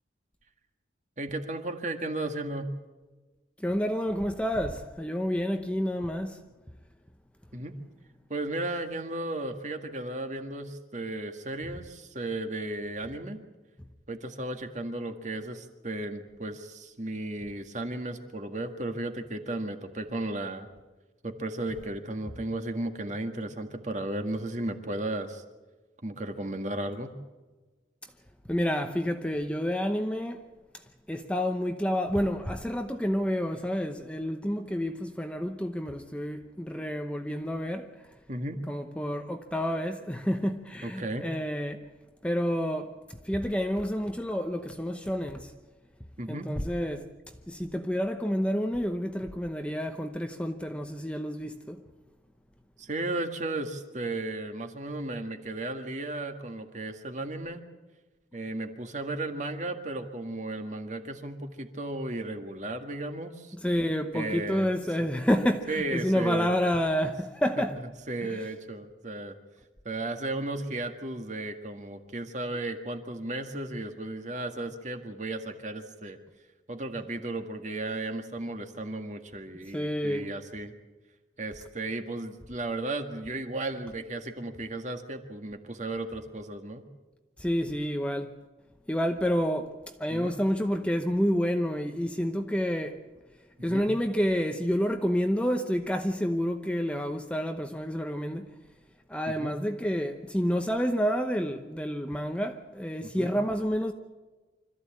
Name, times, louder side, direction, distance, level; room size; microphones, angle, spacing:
voice 1, 1.2-2.7 7.5-7.8 8.3-13.4 14.1-20.7 21.2-25.4 26.0-27.1 38.3-38.6 40.8-41.3 46.2-46.5 52.8-57.6 58.3-63.6 64.1-64.7 65.7-66.5 68.1-69.4 69.9-76.2 76.7-80.7 81.4-86.8 90.1-90.4 93.7-93.9 99.3-99.5 103.0-103.3, right 2 dB, 40° right, 1.8 m, -35 dB
voice 2, 3.6-6.4 28.5-30.4 31.1-37.9 38.7-41.9 42.2-45.5 46.3-47.1 47.5-51.8 63.6-67.8 68.2-68.4 79.7-80.3 87.4-88.3 88.9-93.0 93.6-98.5 99.1-103.9, equal, 5° left, 0.8 m, -29 dB
25.5 x 14.0 x 8.7 m
head